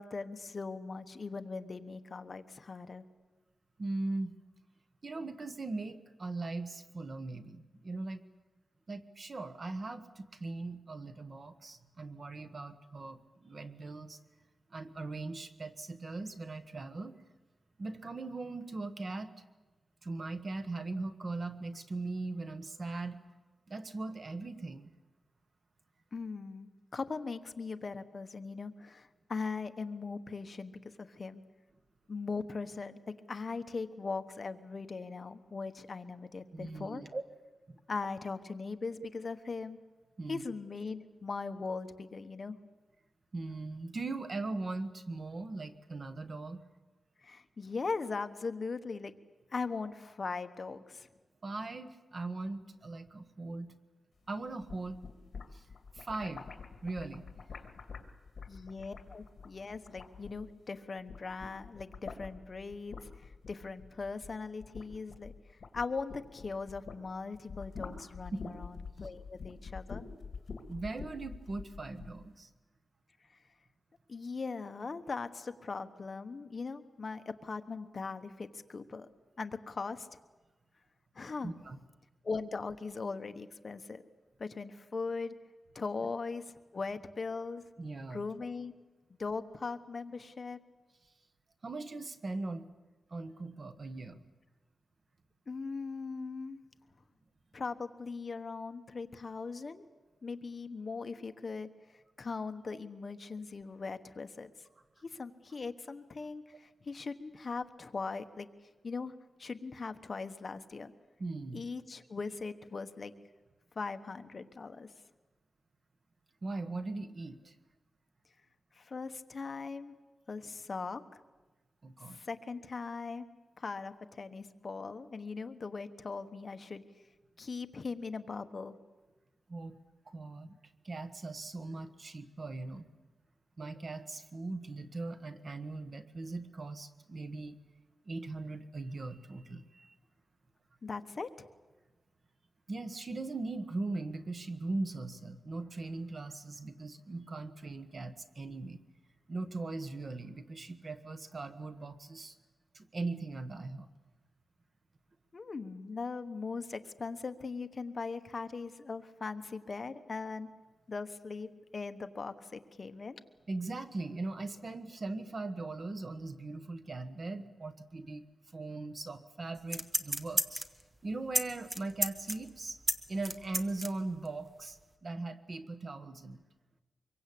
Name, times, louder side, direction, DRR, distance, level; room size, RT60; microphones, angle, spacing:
voice 1, 0.0-3.0 26.1-31.4 32.1-37.0 37.9-39.8 40.3-42.6 47.2-49.1 49.5-51.1 58.5-65.3 65.7-70.0 73.3-73.4 74.1-79.1 79.4-80.1 81.1-81.5 82.2-84.0 84.4-85.3 85.7-87.6 88.1-88.7 89.2-90.6 95.5-96.6 97.5-99.8 100.2-101.7 102.2-104.5 105.0-108.5 108.8-109.1 109.4-110.9 111.5-113.1 113.7-114.9 118.7-120.0 120.3-121.0 122.1-123.3 123.6-126.8 127.4-128.8 140.8-141.5 155.3-160.5 160.9-163.2, left 4 dB, 45° left, 8 dB, 1.2 m, -40 dB
voice 2, 3.8-4.3 5.0-8.2 8.9-14.2 14.7-17.1 17.8-19.3 20.0-23.1 23.7-24.9 36.5-37.2 37.7-37.8 40.2-40.4 43.3-46.6 51.4-53.7 54.3-55.0 55.5-55.7 55.9-56.5 56.8-57.3 70.7-72.5 81.4-81.8 87.8-88.2 91.6-92.7 93.1-94.2 111.2-111.6 116.4-117.5 121.8-122.2 129.5-129.8 130.1-130.6 130.8-132.8 133.6-137.6 138.0-140.0 142.7-148.8 149.3-152.3 152.7-153.9 163.5-168.2 168.5-170.6 171.0-172.8 173.1-176.4, right 3 dB, 45° right, 10 dB, 1.4 m, -39 dB
sound 1, 54.5-60.7 61.0-67.0 67.3-72.2, left 5 dB, 70° left, 2.3 m, -46 dB
sound 2, 169.6-170.8 171.3-171.4 171.7-173.9 174.3-174.4, right 1 dB, 15° right, 1.2 m, -31 dB
24.5 x 23.0 x 8.5 m, 1.2 s
wide cardioid pair, 140°, 0 cm